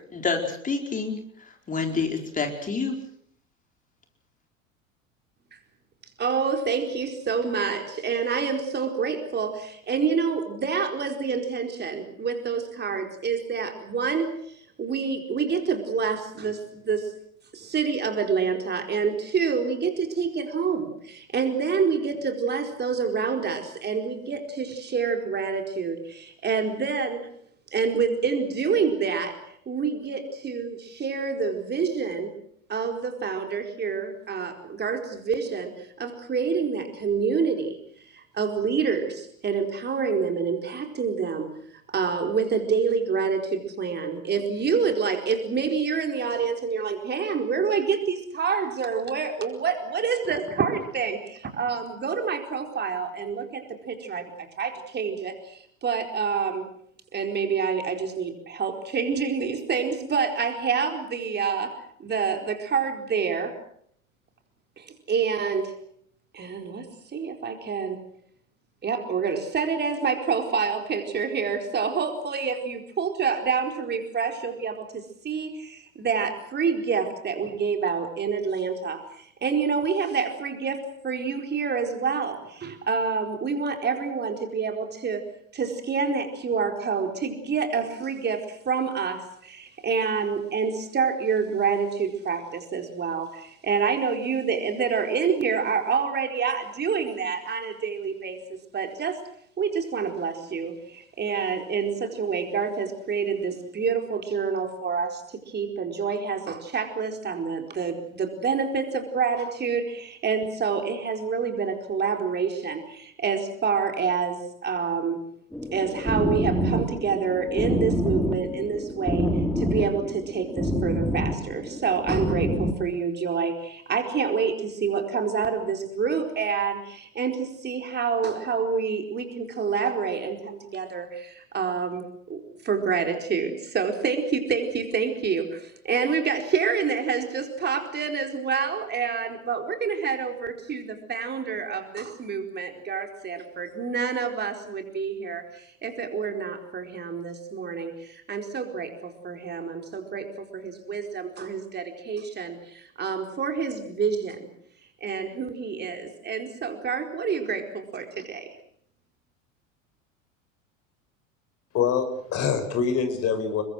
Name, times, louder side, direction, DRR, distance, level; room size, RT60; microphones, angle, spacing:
voice 1, 0.1-2.9, left 4 dB, 20° left, 4 dB, 4.6 m, -28 dB
voice 2, 6.2-14.3 14.8-17.1 17.5-27.3 27.7-29.4 29.7-32.3 32.7-37.8 38.1-41.5 41.9-54.3 54.6-56.6 57.1-63.5 64.8-65.7 66.3-66.9 67.1-68.0 68.8-85.2 85.5-98.4 98.7-99.2 99.6-115.2 115.7-154.5 155.0-158.5, right 6 dB, 25° right, 5 dB, 4.4 m, -27 dB
sound 1, 115.5-122.7, equal, 5° left, 3.3 m, -27 dB
voice 3, 161.7-163.6, left 6 dB, 35° left, 9 dB, 6.0 m, -25 dB
29.5 x 23.5 x 6.4 m, 0.67 s
figure-of-eight pair, 80°, 40 cm